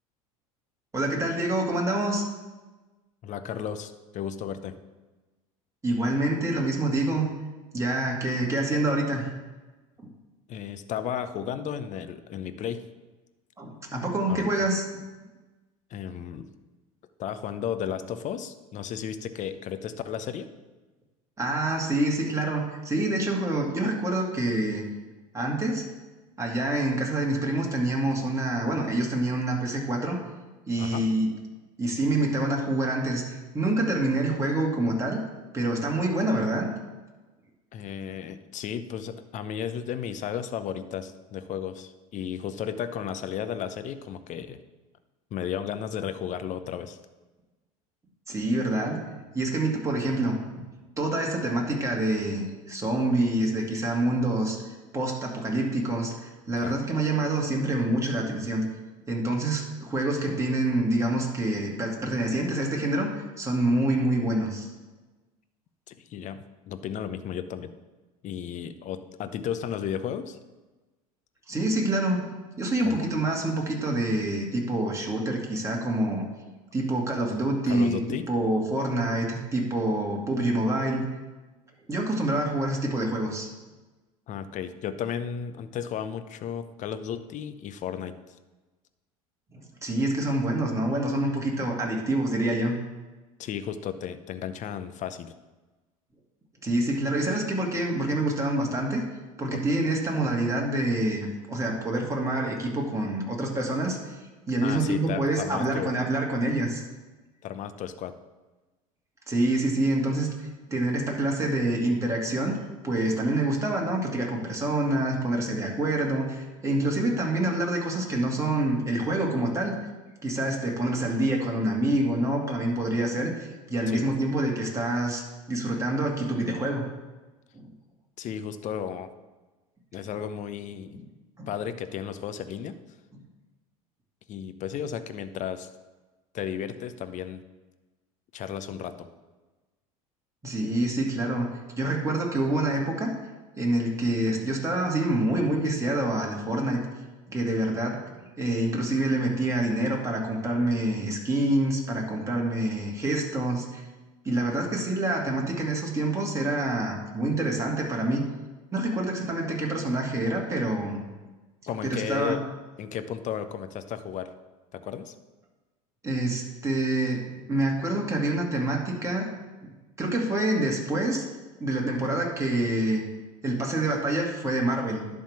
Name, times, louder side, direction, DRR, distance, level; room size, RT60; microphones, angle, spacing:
voice 1, 0.9-2.2 5.8-7.3 7.7-9.2 13.6-14.8 21.4-24.8 25.3-25.8 26.4-30.2 30.7-31.3 31.8-35.2 35.5-36.7 48.3-50.7 51.0-54.6 54.9-58.6 59.1-64.7 71.5-76.2 76.7-78.0 78.3-81.0 81.9-83.5 89.5-92.8 96.6-99.0 99.4-104.2 104.5-106.8 109.3-112.6 112.8-119.8 120.2-125.2 125.5-126.8 127.5-127.7 131.4-131.5 140.4-141.5 141.8-143.1 143.6-146.8 147.3-148.0 148.4-153.8 154.2-158.2 158.7-161.0 161.8-162.4 166.0-169.3 170.0-171.2 171.6-173.0 173.4-175.1, right 1 dB, 15° right, -1 dB, 2.3 m, -26 dB
voice 2, 3.2-4.7 10.5-12.8 14.3-14.5 15.9-16.5 17.2-20.5 30.8-31.0 37.7-44.6 45.3-47.0 56.6-56.8 65.9-67.7 68.2-70.4 72.8-73.1 77.7-78.3 84.3-88.1 93.4-95.3 99.5-99.6 104.6-106.0 107.4-108.1 123.9-124.0 128.2-129.1 129.9-131.0 131.5-132.8 134.3-135.7 136.3-137.4 138.3-139.1 161.7-162.4 162.8-164.3 164.7-165.1, left 9 dB, 40° left, 11 dB, 0.7 m, -34 dB
11.0 x 3.7 x 7.2 m, 1.2 s
hypercardioid pair, 80°, 18 cm